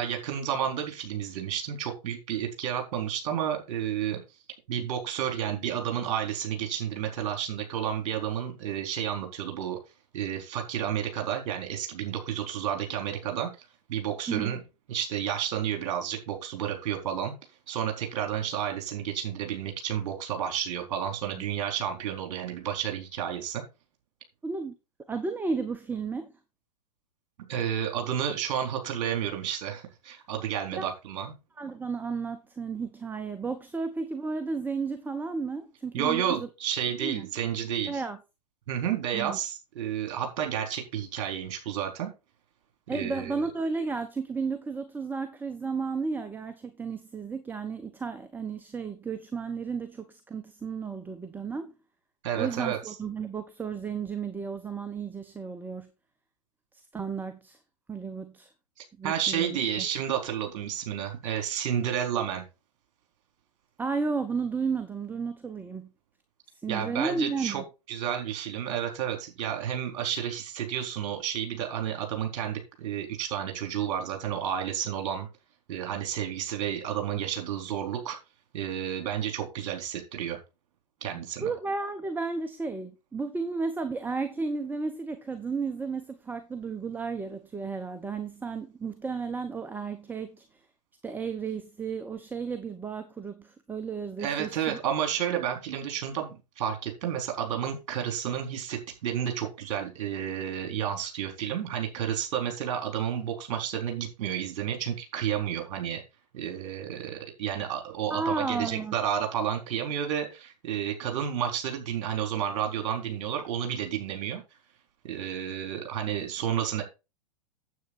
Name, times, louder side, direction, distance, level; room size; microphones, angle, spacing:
voice 1, 0.0-4.2 4.7-9.8 10.1-13.5 13.9-14.6 14.9-17.3 17.7-23.6 27.5-31.3 35.9-38.0 38.7-42.1 42.9-43.5 52.2-52.9 59.0-62.4 66.7-67.6 67.9-75.3 75.7-78.2 78.5-80.4 81.0-81.5 94.2-106.0 106.3-114.4 115.0-116.8, right 9 dB, 50° right, 4.1 m, -31 dB
voice 2, 24.4-24.7 25.1-26.3 30.7-30.9 31.6-36.5 37.0-37.3 37.9-38.2 39.1-39.4 42.9-51.7 52.3-55.9 56.7-57.6 57.9-58.5 59.0-59.5 59.8-59.9 63.8-65.9 66.6-67.6 81.4-90.6 91.0-94.8 108.1-108.9, right 4 dB, 10° right, 0.9 m, -33 dB
9.4 x 8.0 x 4.2 m
figure-of-eight pair, 100°, 21 cm